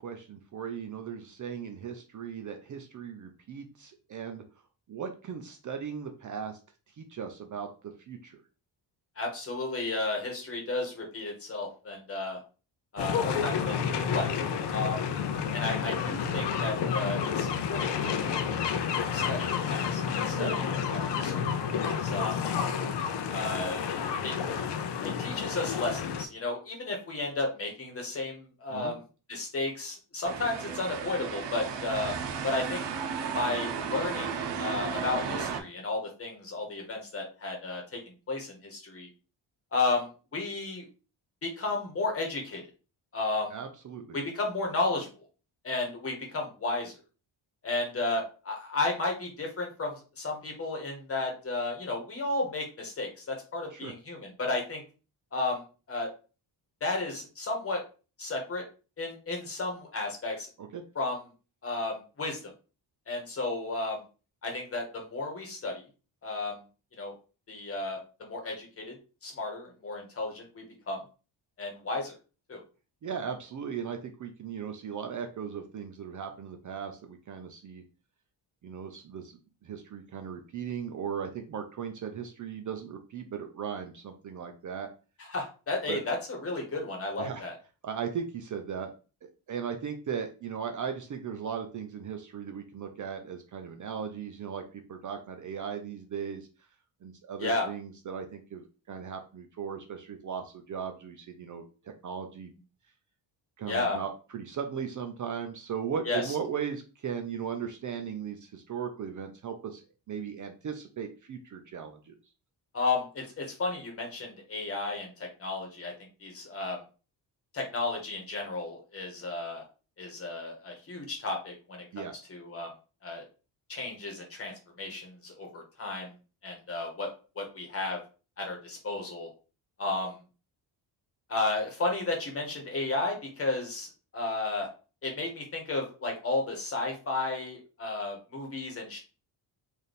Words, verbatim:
Question for you. You know, there's a saying in history that history repeats. And what can studying the past teach us about the future? Absolutely, uh, history does repeat itself, and uh, uh, I think, um, and I, I do think that uh, it's important to study the past and study the past because um, uh, it, it teaches us lessons. You know, even if we end up making the same Mhm. um, mistakes, sometimes it's unavoidable. But uh, but I think by learning uh, about history and all the things, all the events that had uh, taken place in history, um, we become more educated. Um, Absolutely. we become more knowledgeable, and we become wiser. And uh, I, I might be different from s- some people in that uh, you know we all make mistakes. That's part of Sure. being human. But I think um, uh, that is somewhat separate in in some aspects Okay. from um, wisdom. And so um, I think that the more we study, um, you know, the uh, the more educated, smarter, and more intelligent we become, and wiser too. Yeah, absolutely. And I think we can, you know, see a lot of echoes of things that have happened in the past that we kind of see, you know, s- this history kind of repeating. Or I think Mark Twain said history doesn't repeat, but it rhymes, something like that. that hey, But that's a really good one. I like yeah, that. I I think he said that. And I think that, you know, I, I just think there's a lot of things in history that we can look at as kind of analogies, you know, like people are talking about A I these days and s- other Yeah, things that I think have kind of happened before, especially with loss of jobs. We've seen, you know, technology come yeah, about pretty suddenly sometimes. So what in yes. what ways can, you know, understanding these historical events help us maybe anticipate future challenges? Um, it's it's funny you mentioned A I and technology. I think these um, technology in general is uh, is a, a huge topic when it Yeah, comes to um, uh, changes and transformations over time and uh, what what we have at our disposal. Um, uh, funny that you mentioned A I because uh, it made me think of like all the sci-fi uh, movies and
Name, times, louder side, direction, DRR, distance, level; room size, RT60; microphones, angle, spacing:
voice 1, 0.0-4.4 4.9-6.6 7.0-8.4 20.3-20.6 28.7-28.9 43.5-44.1 53.7-53.9 60.6-60.8 73.0-77.8 78.6-84.9 85.9-86.0 87.2-87.4 87.8-88.9 89.5-96.5 97.0-102.5 103.6-109.8 110.1-112.2 121.9-122.1, right 7 dB, 45° right, 5 dB, 0.5 m, -37 dB
voice 2, 9.2-12.4 12.9-15.1 15.5-18.4 18.6-21.3 21.8-22.4 23.3-24.3 25.0-29.0 29.3-32.1 32.4-32.8 33.3-38.0 38.3-39.1 39.7-40.8 41.4-42.6 43.1-43.6 44.1-45.2 45.6-47.0 47.6-54.8 55.3-56.1 56.8-57.8 58.2-58.6 59.0-60.5 60.9-61.2 61.6-62.5 63.1-64.0 64.4-65.8 66.2-66.6 66.9-67.1 67.5-68.9 69.2-71.0 71.6-72.2 72.5-72.6 85.2-87.5 97.4-97.7 103.7-104.0 106.0-106.3 112.7-115.9 116.2-116.8 117.5-119.6 120.0-122.7 123.0-123.3 123.7-126.1 126.4-127.1 127.3-128.0 128.4-129.3 129.8-130.2 131.3-134.7 135.0-139.0, left 3 dB, 30° left, 1 dB, 1.2 m, -33 dB
sound 1, 13.0-26.2, left 7 dB, 65° left, 0.6 m, -30 dB
sound 2, 30.2-35.6, right 6 dB, 65° right, 0.9 m, -34 dB
3.3 x 2.7 x 4.0 m, 0.34 s
wide cardioid pair, 160°, 46 cm